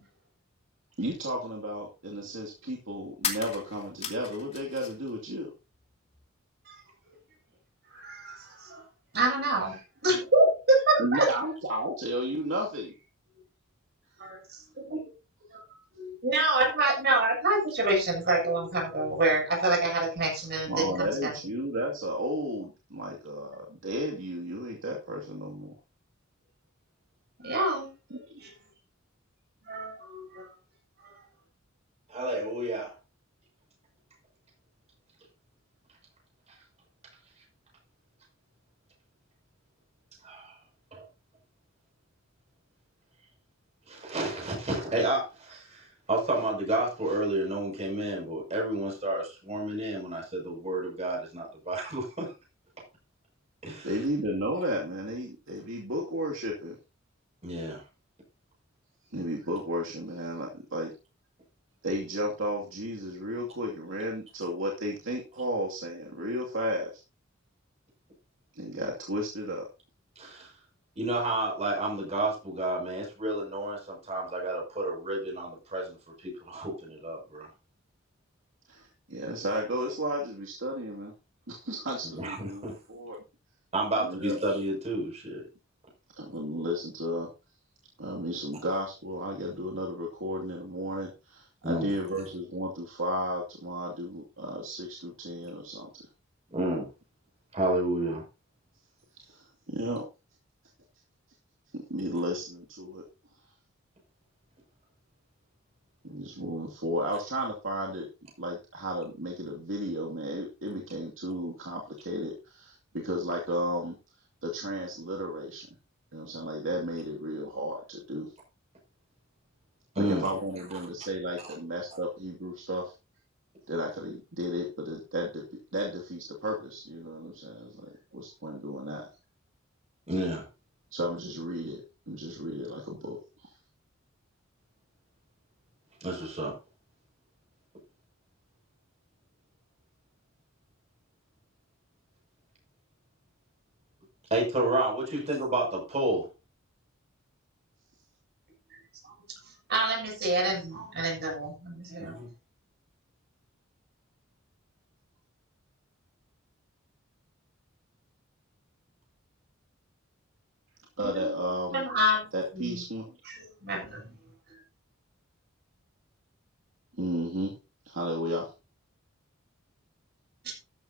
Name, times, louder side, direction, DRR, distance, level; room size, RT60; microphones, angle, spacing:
sound 1, 0.9-1.0 3.1-5.1 5.4-6.3, left 6 dB, 35° left, 2.6 m, -37 dB
voice 1, 1.0-5.5 9.7-9.8 11.0-12.9 20.7-25.7 28.1-28.3 53.8-56.7 59.1-60.9 61.8-66.9 68.5-69.7 78.7-81.1 81.5-83.2 84.0-84.4 86.2-87.3 88.0-96.1 99.2-100.0 101.7-103.0 106.0-108.1 108.4-114.0 114.4-115.7 116.1-118.3 120.0-122.9 123.7-129.1 130.9-133.5 161.0-161.9 162.3-163.2 166.9-167.5 167.9-168.5, equal, 75° right, -2 dB, 2.5 m, -33 dB
voice 2, 7.9-8.8 9.1-9.7 10.0-11.3 14.2-14.4 14.8-15.0 15.5-15.6 16.0-21.3 27.4-27.9 28.4-28.5 29.7-30.4 149.7-152.2 161.0-161.4 161.7-162.8 163.3-164.1 170.4-170.5, right 2 dB, 55° right, 0 dB, 7.4 m, -27 dB
voice 3, 32.1-32.9 40.2-40.6 40.9-41.0 43.9-52.3 53.6-53.9 57.4-57.8 70.2-70.5 71.0-77.5 82.1-82.8 83.7-85.4 91.6-91.9 96.5-96.9 97.5-98.2 119.9-120.3 130.1-130.4 136.0-136.5 144.3-146.3 152.0-152.3, right 1 dB, 35° right, -1 dB, 6.4 m, -31 dB
13.5 x 12.0 x 2.8 m, 0.29 s
head